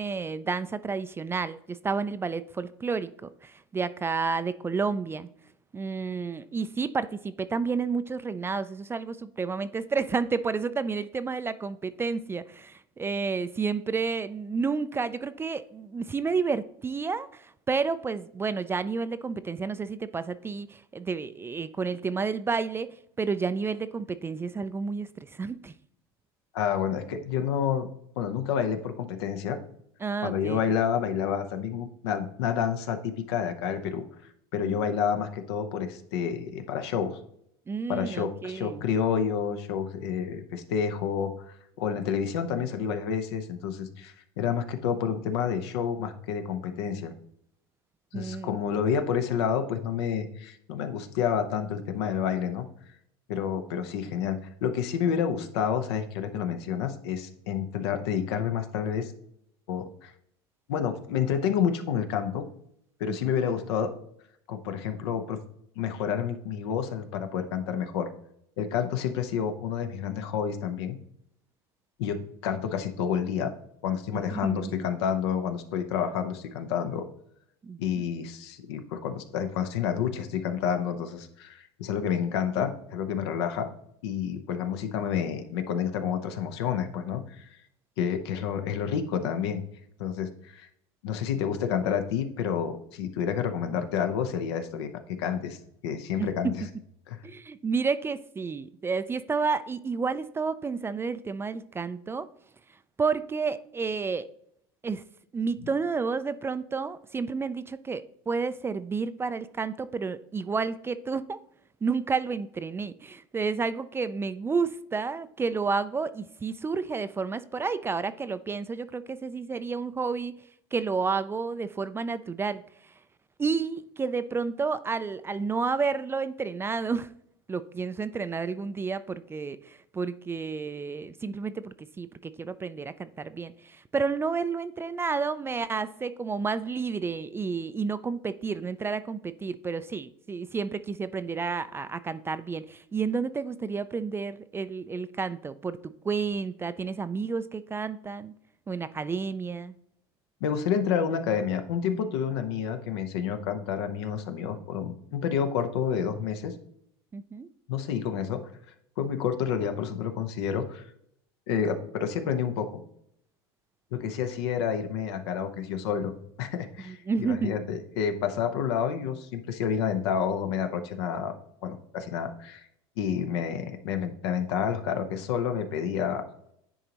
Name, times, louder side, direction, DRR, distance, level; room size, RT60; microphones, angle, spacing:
voice 1, 0.0-5.3 5.7-22.9 23.2-25.7 30.0-30.6 34.6-34.9 37.7-38.8 48.1-48.5 63.1-63.4 74.1-74.8 77.6-78.0 96.2-96.3 97.2-102.3 103.0-104.3 104.8-105.0 105.3-111.4 111.8-120.3 120.7-122.6 123.4-127.1 127.5-148.3 148.7-149.8 157.1-157.5 166.8-167.6, right 5 dB, 15° right, 13 dB, 0.3 m, -31 dB
voice 2, 26.5-27.9 28.2-29.6 30.2-34.0 34.5-37.2 37.9-47.1 48.1-52.7 53.3-59.1 59.7-60.1 60.7-62.4 63.0-63.9 64.5-65.4 65.8-68.1 68.6-71.0 72.0-73.5 73.8-77.0 77.8-83.7 84.0-87.6 88.0-89.6 90.0-90.7 91.0-94.9 95.2-96.6 97.1-97.2 150.4-156.5 157.7-158.4 159.0-160.8 161.5-162.8 163.9-171.3 171.6-172.6 173.0-176.2, left 8 dB, 75° left, 8 dB, 0.9 m, -29 dB
10.0 x 4.0 x 2.9 m, 0.71 s
supercardioid pair, 100°, 14 cm